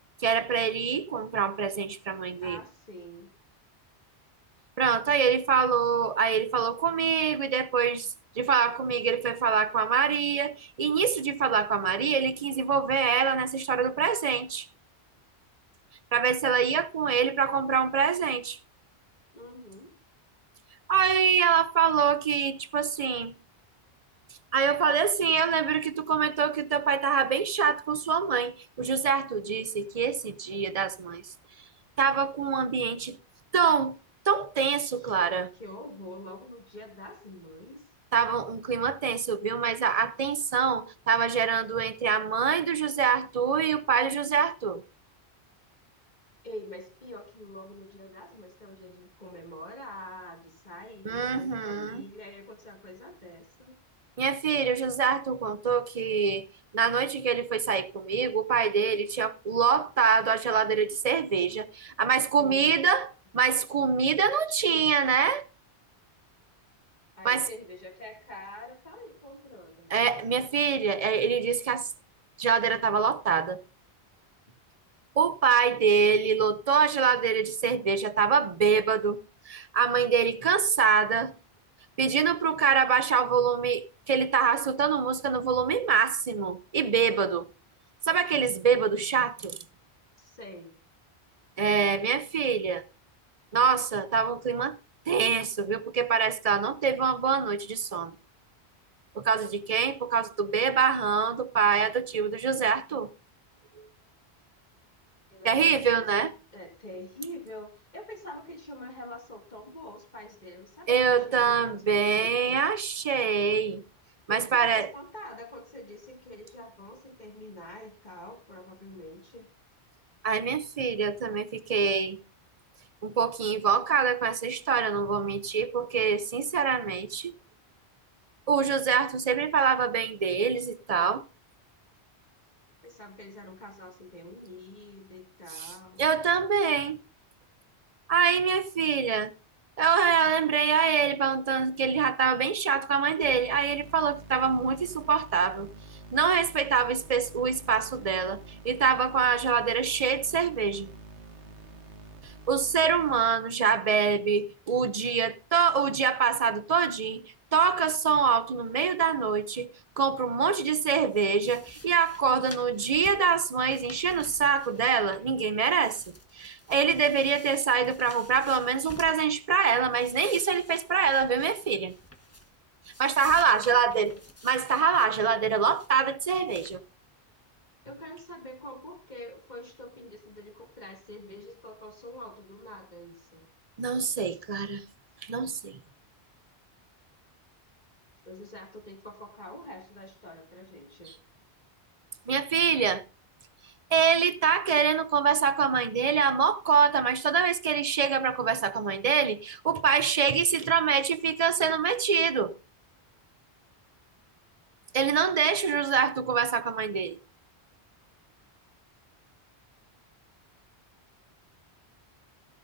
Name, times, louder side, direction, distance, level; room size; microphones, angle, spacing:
voice 1, 0.2-2.6 4.8-8.1 8.4-14.7 16.1-18.6 20.9-23.4 24.5-31.2 32.0-33.2 33.5-34.0 34.3-35.5 38.1-44.8 51.0-52.0 54.2-56.4 56.7-65.4 67.2-67.5 69.9-71.9 72.4-73.6 75.2-79.2 79.5-81.3 82.0-87.5 88.1-89.6 91.6-92.8 93.5-94.8 95.1-98.1 99.2-103.1 103.8-103.9 105.4-106.3 110.9-113.8 114.3-114.9 120.2-122.2 123.0-127.3 128.5-131.2 135.6-135.7 136.0-137.0 138.1-139.3 139.8-145.7 146.1-148.4 148.6-150.9 152.5-159.7 160.0-166.0 166.4-171.9 173.0-174.1 174.4-176.8 183.8-184.8 185.2-185.8 192.3-193.0 193.9-202.5 204.9-207.2, right 6 dB, 40° right, 0.7 m, -25 dB
voice 2, 2.4-3.3 19.3-19.9 34.9-35.2 35.6-37.9 46.4-53.7 62.4-63.0 67.2-69.9 90.2-90.7 105.3-105.8 106.2-112.6 114.3-119.5 132.8-136.0 173.5-174.2 177.8-183.5 188.2-191.2, left 1 dB, 40° left, 2.4 m, -45 dB
sound 1, 143.2-153.2, right 2 dB, 90° right, 1.4 m, -48 dB
sound 2, 161.1-165.4 165.6-169.2 169.6-172.6 172.8-175.1 175.5-176.0 176.5-176.8, left 1 dB, 15° left, 1.4 m, -50 dB
16.0 x 10.5 x 2.6 m
omnidirectional pair, 1.1 m